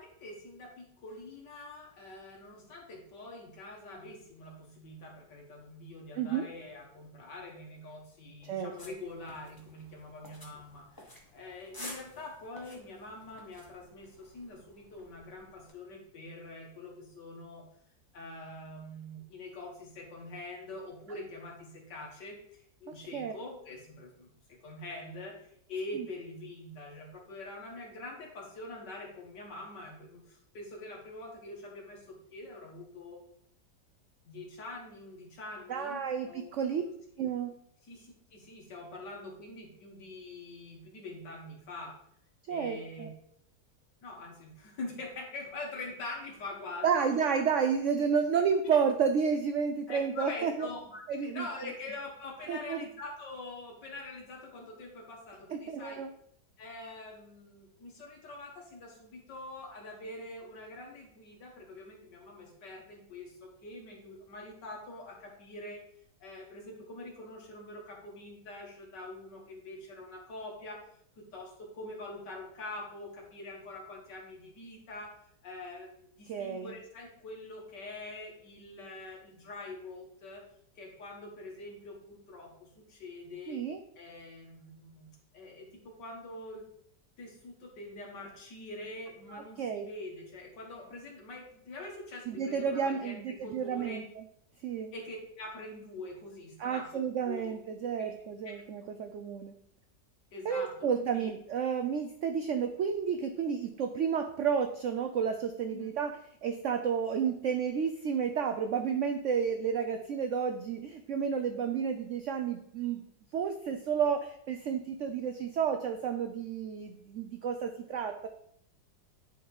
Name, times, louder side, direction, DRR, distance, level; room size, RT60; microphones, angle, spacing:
voice 1, 0.0-17.6 18.1-33.2 34.2-36.6 37.8-41.9 42.5-43.1 44.0-47.0 49.9-56.0 56.6-65.8 66.2-70.8 71.2-75.1 75.4-80.4 80.8-83.6 84.0-86.7 87.2-94.0 94.9-96.9 97.3-97.5 98.0-98.1 98.4-98.5 100.3-101.3 105.7-106.0, left 2 dB, 75° left, -1 dB, 2.3 m, -44 dB
sound 1, 8.8-15.7, left 1 dB, 15° left, 1.1 m, -52 dB
voice 2, 22.9-23.3 25.9-26.1 35.7-36.8 37.2-37.5 42.5-43.1 46.8-50.7 51.1-51.5 52.5-52.8 55.5-56.1 76.3-76.8 83.5-83.8 89.3-89.9 92.3-94.2 94.6-94.9 96.6-99.5 100.4-106.2 106.4-113.0 113.3-118.3, right 6 dB, 80° right, 7 dB, 0.6 m, -31 dB
9.4 x 3.6 x 4.7 m, 0.69 s
omnidirectional pair, 1.9 m